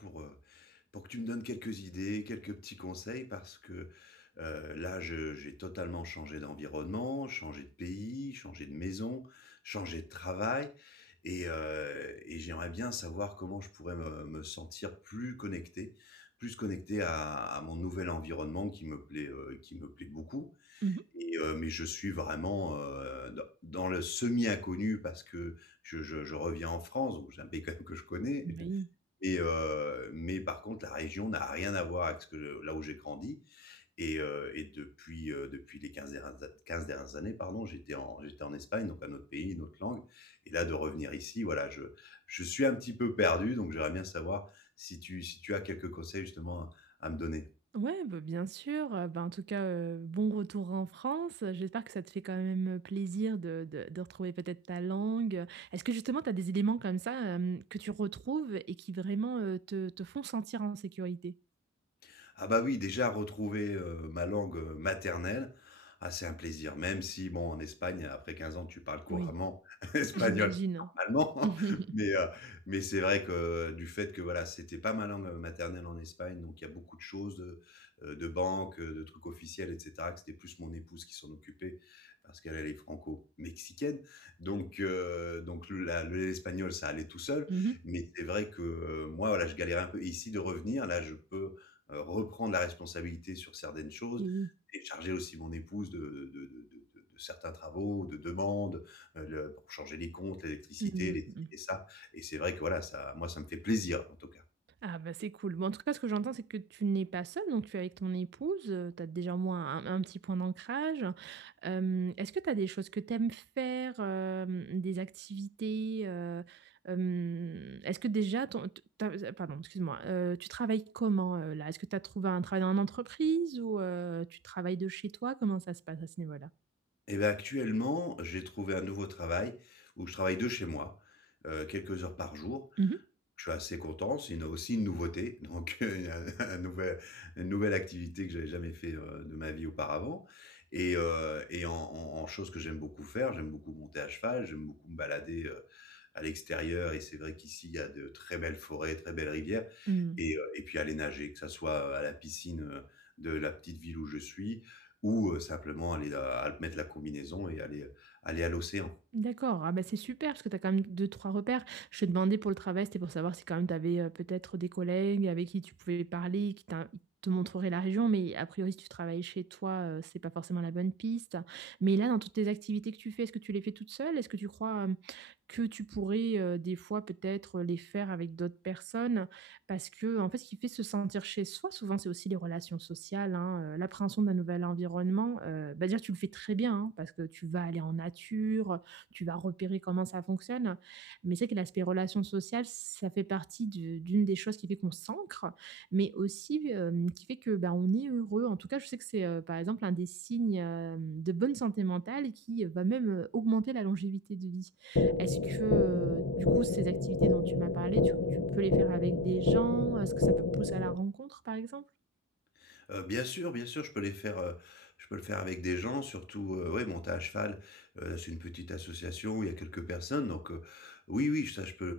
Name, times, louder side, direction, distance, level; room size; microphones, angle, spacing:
voice 1, 0.0-20.8 21.1-25.5 25.8-28.4 29.2-44.4 44.8-46.7 47.0-47.4 62.0-70.5 70.9-80.1 80.4-94.2 94.7-96.8 97.2-101.2 101.5-104.3 127.1-130.9 131.4-132.6 133.4-149.9 150.2-152.8 153.2-158.9 212.6-221.9, left 2 dB, 50° left, 1.4 m, -36 dB
voice 2, 28.4-28.9 47.7-61.3 69.1-69.3 70.2-70.9 71.4-71.8 87.5-87.8 94.2-94.5 100.8-101.5 104.8-116.6 116.8-118.7 119.0-126.5 132.8-133.0 149.9-150.2 159.1-166.9 167.2-208.1 208.6-211.8, right 5 dB, 55° right, 0.3 m, -34 dB
sound 1, 205.0-211.0, left 3 dB, 90° left, 0.8 m, -29 dB
12.0 x 6.5 x 2.9 m
head